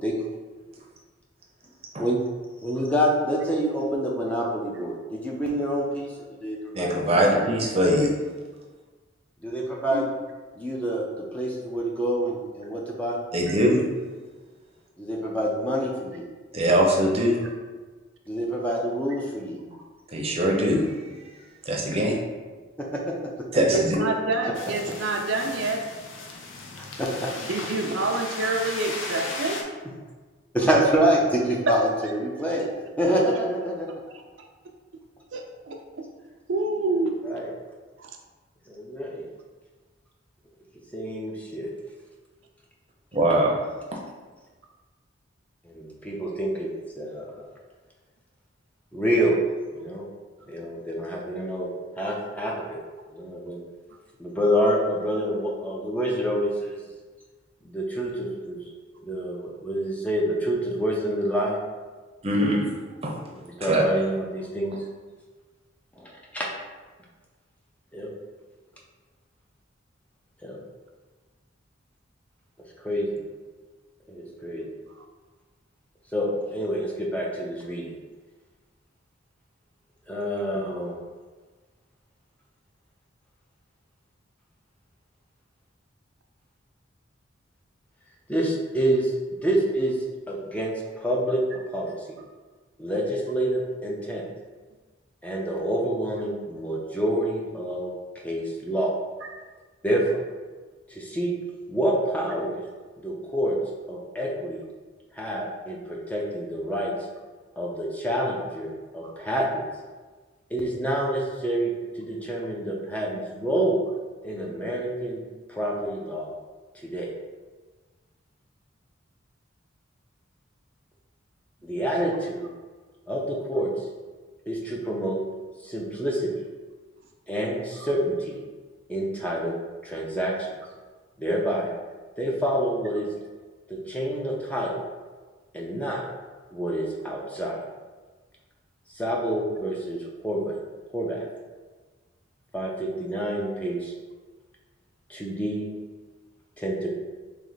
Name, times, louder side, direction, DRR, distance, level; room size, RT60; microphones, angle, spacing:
voice 1, 2.6-7.0 9.4-10.1 10.5-13.2 15.0-16.2 18.3-19.6 22.8-23.3 24.4-24.5 24.9-25.0 27.0-27.3 30.5-32.7 33.0-33.9 37.2-37.5 38.7-39.2 40.9-41.7 45.6-46.7 47.0-47.5 48.9-49.4 49.7-50.1 50.4-51.7 52.0-52.8 53.1-53.6 54.2-56.8 57.6-58.6 59.0-61.6 63.3-64.9 66.0-66.5 67.9-68.1 70.4-70.6 72.8-73.2 74.1-74.7 76.1-78.0 80.1-81.0 88.3-89.1 89.4-90.0 90.3-91.4 91.7-92.2 92.8-94.2 95.2-97.9 98.2-98.9 99.8-100.2 100.9-101.3 101.7-102.6 103.0-103.6 103.9-104.6 105.1-106.9 107.6-109.6 110.5-113.8 114.2-115.2 115.5-116.3 116.8-117.1 121.6-122.5 123.1-123.7 124.5-125.2 125.6-126.3 127.3-128.4 128.9-129.6 129.8-130.6 131.2-131.7 132.2-133.1 133.7-134.8 135.5-136.0 136.5-137.6 138.9-140.6 140.9-141.2 142.5-143.9 145.1-145.7 146.6-146.9, right 1 dB, 5° left, -3 dB, 0.5 m, -27 dB
voice 2, 6.7-8.1 13.3-13.8 16.5-17.4 20.1-20.9 21.7-22.1 23.5-24.0 43.1-43.6 62.2-62.7 63.0-63.1 63.6-63.8, equal, 30° right, -1 dB, 0.6 m, -22 dB
voice 3, 23.7-25.8 27.5-29.6 35.3-36.0 36.5-37.2 38.0-38.1 99.2-99.3, right 2 dB, 70° right, 2 dB, 0.5 m, -27 dB
sound 1, 24.5-29.6, left 3 dB, 90° left, 0.6 m, -37 dB
3.2 x 3.1 x 3.9 m, 1.3 s
head